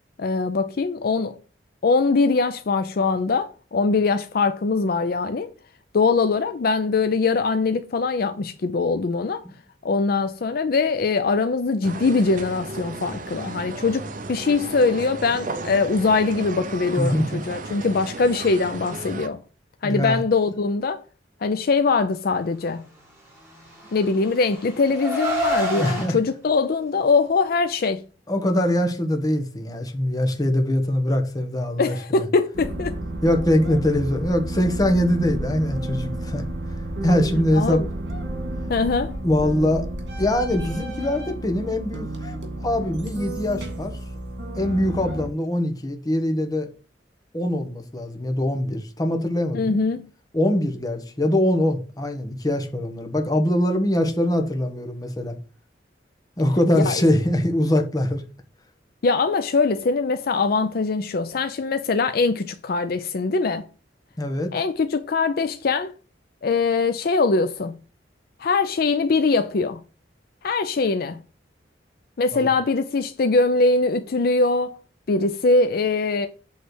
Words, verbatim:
Ee, bakayım on on bir yaş var şu anda. on bir yaş farkımız var yani. Doğal olarak ben böyle yarı annelik falan yapmış gibi oldum ona. Ondan sonra ve e, aramızda ciddi bir jenerasyon farkı var. Hani çocuk bir şey söylüyor, ben e, uzaylı gibi bakıveriyorum çocuğa. Çünkü başka bir şeyden bahsediyor. Hani Ya ben doğduğumda hani şey vardı sadece. Ne bileyim, renkli televizyon vardı yani. Çocuk doğduğunda oho her şey. o kadar yaşlı da değilsin ya. Şimdi yaşlı edebiyatını bırak Sevda, Allah aşkına. Yok renkli televizyon. Yok seksen yedideydi aynen çocuk. Ya şimdi hesap Abi. Hı hı. valla, yani bizimkilerde benim en büyük abimle yedi yaş var. En büyük ablamla on iki. Diğeriyle de on olması lazım ya da on bir. Tam Hı hatırlayamadım. hı. on bir gerçi ya da on on. Aynen iki yaş var onlara. Bak ablalarımın yaşlarını hatırlamıyorum mesela. O kadar Ya şey uzaklar. Ya ama şöyle, senin mesela avantajın şu. Sen şimdi mesela en küçük kardeşsin değil mi? Evet. En küçük kardeşken eee, şey oluyorsun. Her şeyini biri yapıyor. Her şeyini. Mesela birisi işte gömleğini ütülüyor. Birisi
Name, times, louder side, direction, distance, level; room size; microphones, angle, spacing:
voice 1, 0.2-1.4 1.8-5.5 5.9-9.4 9.8-19.4 19.8-21.0 21.4-22.8 23.9-28.0 31.8-33.0 37.6-37.9 38.7-39.2 49.5-50.1 56.7-57.0 59.0-63.7 64.5-65.9 66.4-67.8 68.4-69.8 70.4-71.2 72.2-74.8 75.1-76.3, left 4 dB, 55° left, 0.5 m, -22 dB
sound 1, 11.8-19.3, right 3 dB, 50° right, 0.7 m, -34 dB
voice 2, 17.0-17.4 19.8-20.2 25.8-26.2 28.3-32.3 33.2-36.5 37.0-37.8 39.2-39.9 40.2-42.3 42.6-44.0 44.5-46.7 47.3-49.8 50.3-55.3 56.4-58.2 64.2-64.5 72.3-72.5, left 1 dB, 20° left, 1.1 m, -23 dB
Car, 23.6-26.1, right 1 dB, 15° right, 2.3 m, -28 dB
sound 2, 32.5-45.3, right 1 dB, 80° right, 2.0 m, -31 dB
8.0 x 3.2 x 6.1 m
head